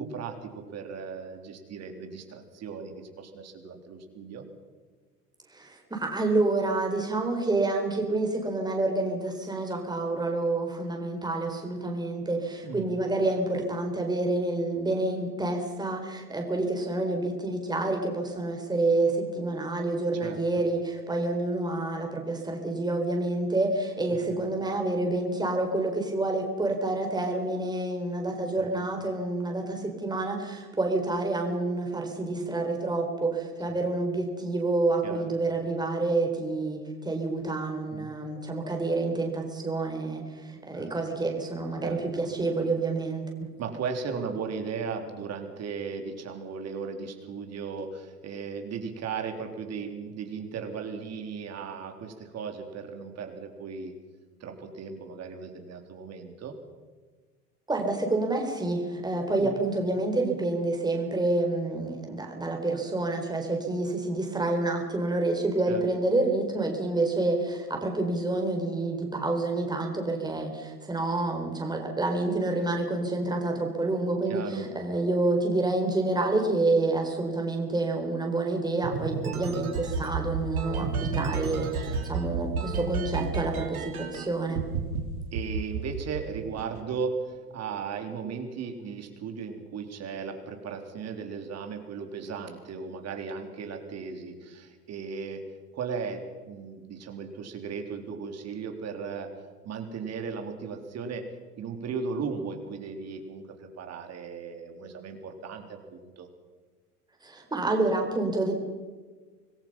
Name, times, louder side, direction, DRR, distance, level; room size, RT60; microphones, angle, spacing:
voice 1, 0.0-4.4 12.6-12.9 20.1-20.4 24.3-24.4 28.6-28.7 33.7-33.8 35.0-35.3 37.9-38.1 40.7-40.9 41.8-42.0 43.6-53.9 54.4-56.5 59.4-59.6 65.7-65.8 74.3-74.7 81.9-82.3 85.3-95.4 95.7-96.2 96.5-99.3 99.6-101.3 101.6-106.3, right 5 dB, 35° right, 5 dB, 3.8 m, -36 dB
voice 2, 5.5-43.3 57.7-84.6 107.2-108.5, right 2 dB, 10° right, 2 dB, 4.4 m, -28 dB
dimented circus, 78.8-84.2 84.6-85.0 85.4-86.8, right 5 dB, 65° right, 3.5 m, -31 dB
26.5 x 21.0 x 5.7 m, 1.4 s
figure-of-eight pair, 80°, 46 cm